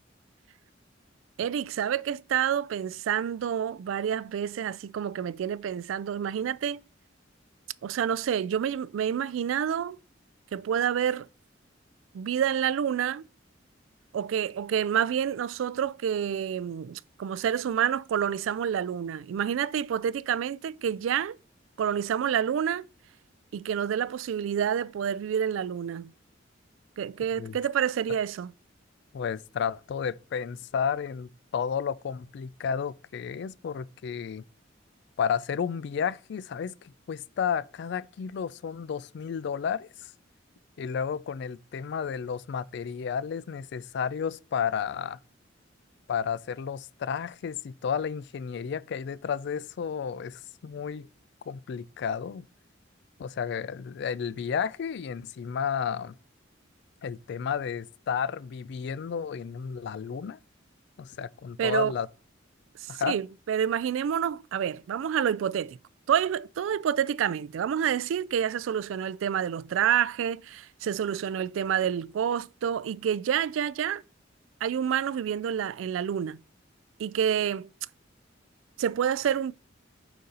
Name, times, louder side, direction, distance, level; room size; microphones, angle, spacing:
voice 1, 1.4-6.8 7.8-10.0 10.5-11.3 12.1-13.2 14.1-21.4 21.8-22.8 23.5-26.1 27.0-28.5 61.6-61.9 62.8-65.8 66.1-74.0 74.6-76.4 77.0-77.7 78.8-79.5, right 8 dB, 90° right, 0.3 m, -28 dB
voice 2, 29.1-34.4 35.2-40.1 40.8-45.2 46.1-51.1 51.5-52.5 53.2-56.2 57.0-60.4 61.0-62.1 62.9-63.2, left 7 dB, 60° left, 0.3 m, -32 dB
6.4 x 4.1 x 5.4 m
head